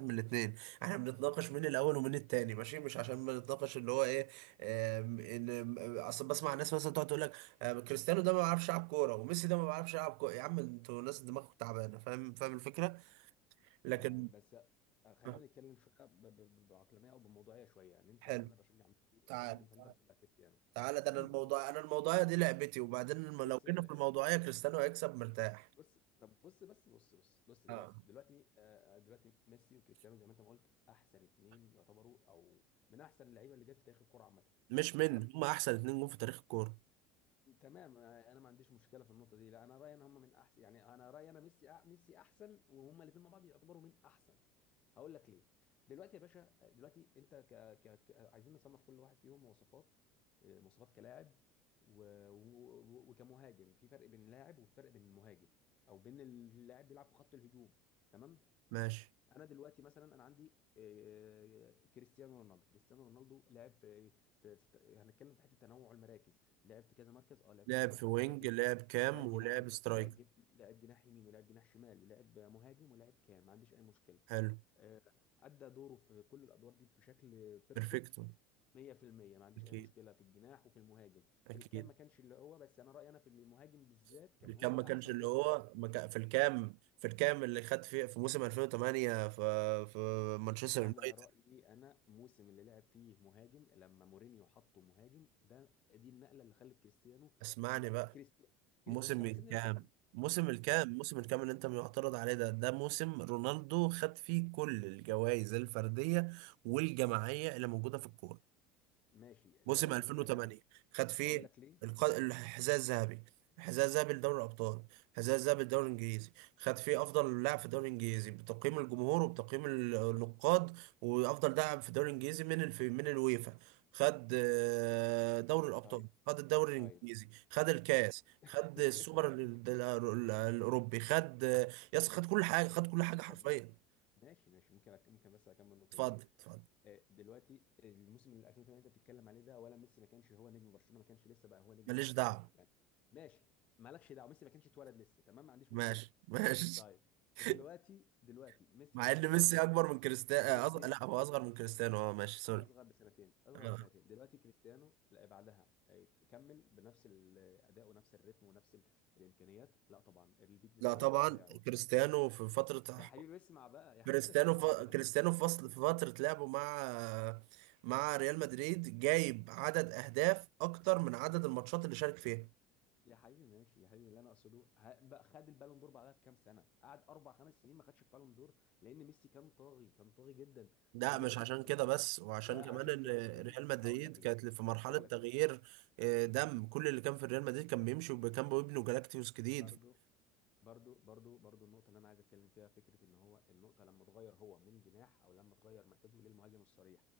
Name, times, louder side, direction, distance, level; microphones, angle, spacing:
voice 1, 0.0-13.0 13.8-14.3 15.3-15.4 18.2-18.5 19.3-19.6 20.8-25.7 27.7-27.9 34.7-36.7 58.7-59.1 67.7-70.1 74.3-74.6 77.8-78.0 79.7-79.9 81.7-81.8 84.6-86.7 87.0-91.1 97.4-98.1 98.9-99.8 100.1-108.4 109.7-110.6 110.9-111.4 111.8-113.2 113.6-114.9 115.1-127.2 127.5-128.2 128.5-133.7 136.0-136.6 141.9-142.5 145.7-146.8 147.4-147.6 148.9-152.6 153.5-153.8 160.8-163.1 164.1-172.5 180.9-189.7, right 36 dB, 70° right, 0.3 m, -36 dB
voice 2, 14.0-14.7 15.0-20.6 21.1-21.5 23.4-24.0 25.8-25.9 26.2-32.6 32.9-34.5 35.0-35.3 37.4-44.4 45.0-45.5 45.9-49.9 50.4-51.4 51.8-55.5 55.9-57.8 58.1-58.5 59.3-66.4 66.6-68.6 69.1-74.2 74.8-78.0 78.7-81.3 81.5-85.5 90.8-97.4 97.7-97.8 98.1-98.5 98.9-99.9 100.7-100.8 109.1-110.6 111.2-111.8 125.8-126.1 126.8-127.0 128.0-128.1 128.4-129.3 133.3-133.5 134.2-136.2 136.8-142.3 143.1-143.5 143.8-146.1 146.8-147.0 147.4-149.7 150.5-151.3 152.5-161.6 163.0-164.9 165.5-165.6 173.0-181.8 182.5-184.3 184.8-185.3 189.5-190.0 190.6-197.0, left 11 dB, 30° left, 7.1 m, -59 dB
cardioid pair, 170°, 4 cm